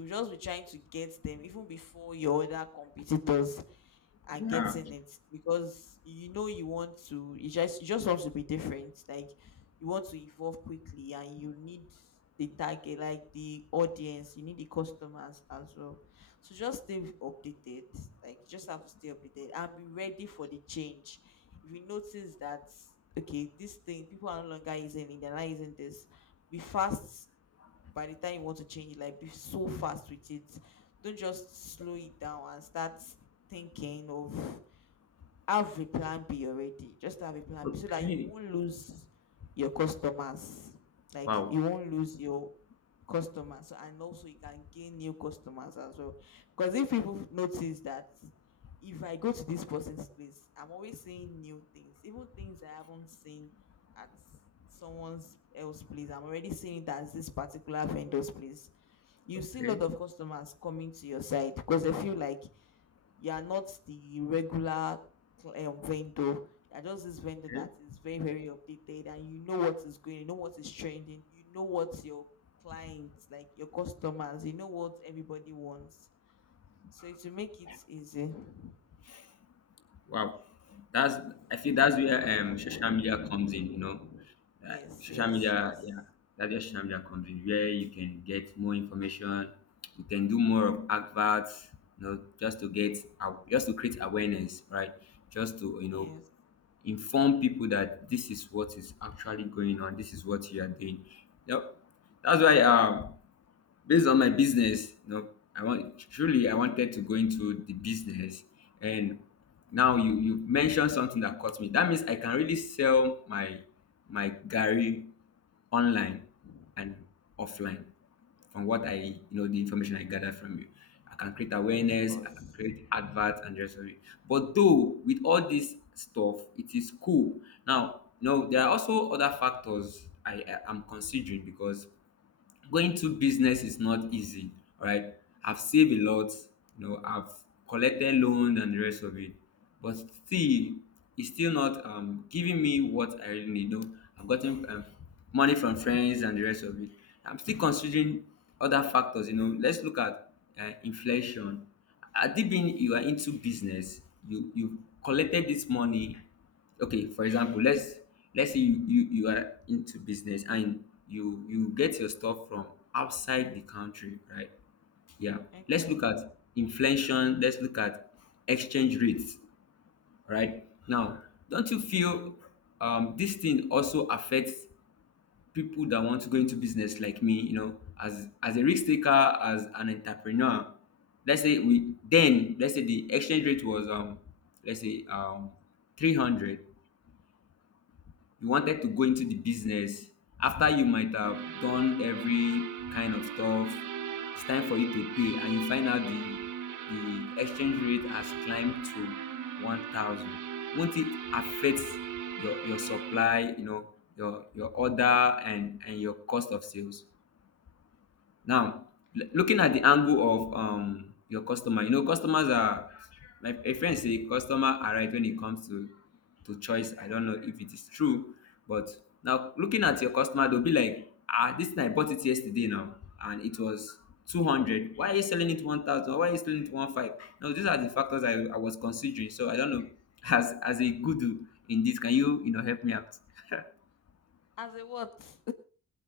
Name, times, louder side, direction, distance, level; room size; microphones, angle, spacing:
voice 1, 0.0-3.6 4.3-5.0 5.3-9.3 9.8-11.8 12.4-21.2 21.6-22.6 23.3-26.2 26.5-27.2 28.0-30.7 31.0-33.1 33.5-34.6 35.5-39.1 39.6-40.8 41.1-42.5 43.1-48.3 48.8-53.5 54.0-54.1 54.8-55.2 55.5-58.6 59.3-62.4 63.2-65.0 65.4-66.4 66.7-72.2 72.6-75.9 76.9-78.7 81.7-81.9 82.3-84.2 84.7-85.8 95.9-96.2 116.5-116.7 121.8-122.5 165.5-166.0 234.6-235.5, left 8 dB, 80° left, 2.0 m, -37 dB
voice 2, 4.3-4.8 37.6-38.3 41.3-41.5 59.6-59.8 67.5-68.0 77.7-77.8 79.1-79.2 80.1-80.4 80.7-84.0 84.6-86.0 86.4-89.5 90.0-91.7 92.0-94.9 95.3-96.2 96.8-101.2 101.5-101.7 102.2-103.2 103.9-108.4 108.8-109.2 109.7-113.6 114.1-115.1 115.7-116.3 116.8-117.1 117.4-117.9 118.5-120.7 121.1-125.8 126.1-131.9 132.6-135.2 135.4-136.4 136.8-137.3 137.7-139.3 139.8-140.9 141.2-144.9 145.3-146.9 147.2-148.3 148.6-150.2 150.6-151.7 152.1-156.2 156.8-158.0 158.3-164.5 165.2-166.3 166.6-168.1 168.5-169.4 170.3-172.4 172.8-174.7 175.5-180.7 181.2-184.2 184.6-185.5 186.0-186.6 188.4-190.1 190.4-193.9 194.5-196.5 196.9-199.2 199.6-200.4 200.7-202.0 202.4-203.9 204.2-207.0 208.4-208.8 209.1-215.9 216.5-218.3 218.7-224.0 224.3-230.0 230.2-233.1 233.5-233.7, left 7 dB, 50° left, 1.4 m, -29 dB
sound 1, 191.2-203.2, right 8 dB, 70° right, 1.1 m, -38 dB
21.0 x 8.3 x 5.0 m
wide cardioid pair, 170°, 32 cm